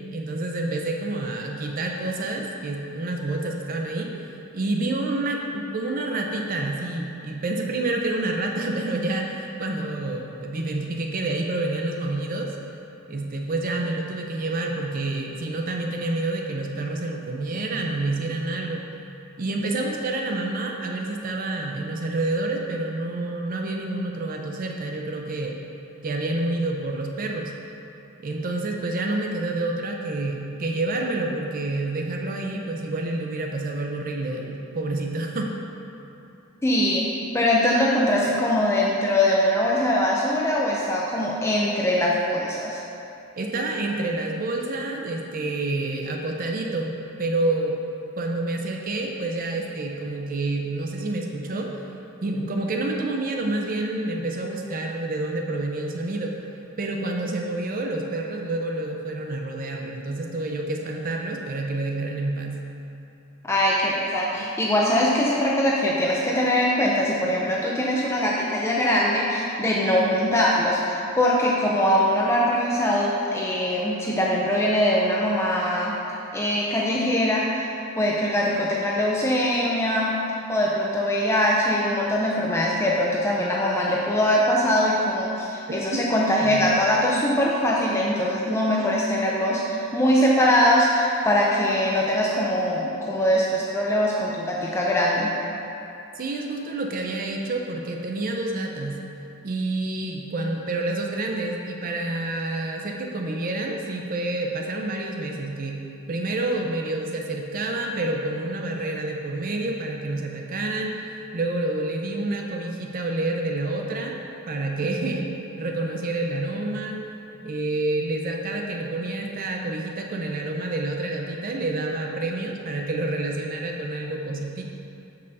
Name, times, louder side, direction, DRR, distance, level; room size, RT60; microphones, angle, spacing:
voice 1, 0.1-4.1 4.5-12.5 13.1-18.9 19.4-25.6 26.0-27.5 28.2-35.5 43.4-47.8 48.2-51.7 52.2-56.3 56.8-62.6 85.7-86.0 86.3-86.6 96.2-99.0 99.4-105.8 106.1-114.2 114.5-115.3 115.6-117.0 117.4-124.6, right 2 dB, 40° right, 1 dB, 0.5 m, -28 dB
voice 2, 36.6-37.1 37.3-42.8 63.5-76.0 76.3-77.7 78.0-95.3, left 1 dB, 10° left, -4 dB, 0.4 m, -22 dB
6.6 x 5.4 x 4.0 m, 2.8 s
head